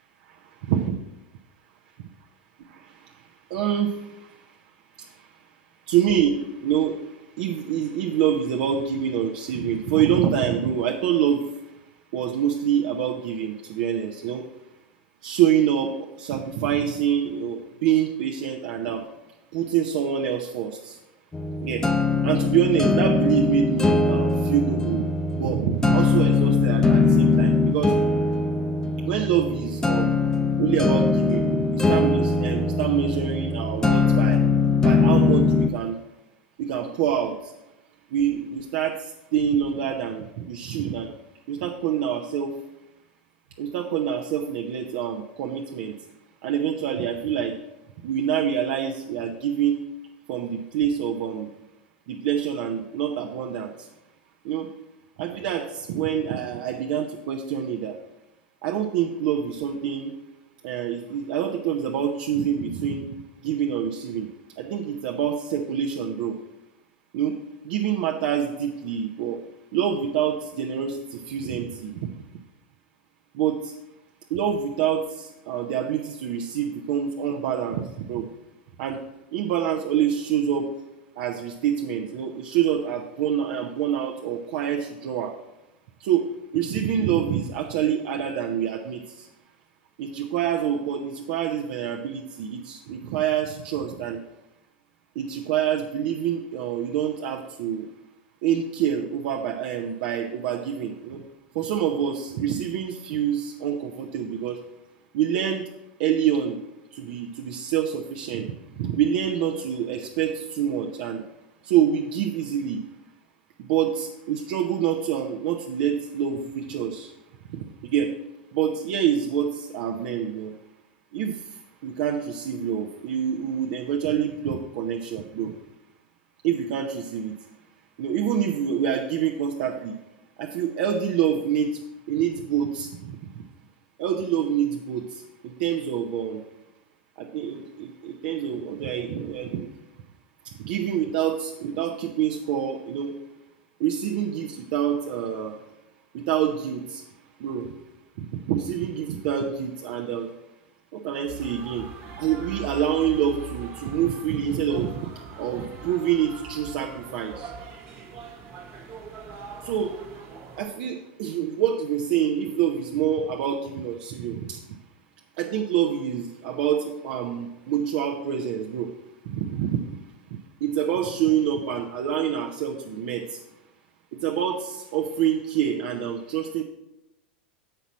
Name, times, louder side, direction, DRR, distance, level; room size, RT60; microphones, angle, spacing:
voice 1, 2.7-3.1 3.5-4.2 5.0-5.1 5.9-7.0 7.4-11.4 12.1-14.4 15.2-19.0 19.5-21.0 21.6-21.9 22.2-27.9 29.1-30.2 30.6-34.4 34.8-36.0 36.6-37.5 38.1-41.1 41.5-42.5 43.6-45.9 46.4-47.5 48.0-49.8 50.3-51.5 52.1-53.9 54.4-54.7 55.2-58.0 58.6-60.1 60.6-63.1 63.4-64.3 64.6-66.4 67.1-67.4 67.6-69.4 69.7-72.1 73.3-73.7 74.3-78.3 78.8-79.0 79.3-80.7 81.2-85.3 86.0-89.3 90.0-94.2 95.2-97.9 98.4-101.2 101.5-104.6 105.1-105.7 106.0-106.6 106.9-111.2 111.6-112.8 113.6-117.1 117.5-118.1 118.5-120.5 121.1-121.4 121.8-125.5 126.4-127.3 128.0-129.9 130.4-131.8 132.1-133.2 134.0-136.4 137.2-139.7 140.4-143.1 143.8-145.6 146.1-147.0 147.4-147.7 148.2-150.3 150.9-151.9 152.2-154.9 155.4-157.5 159.6-159.9 160.6-164.6 165.4-168.9 169.3-170.0 170.6-173.4 174.2-176.6, right 9 dB, 60° right, 2 dB, 0.7 m, -26 dB
sound 1, 21.3-35.7, left 3 dB, 10° left, 0.6 m, -21 dB
sound 2, 151.2-160.7, right 5 dB, 40° right, 1.1 m, -41 dB
7.9 x 6.0 x 4.2 m, 0.94 s
hypercardioid pair, 90°, 5 cm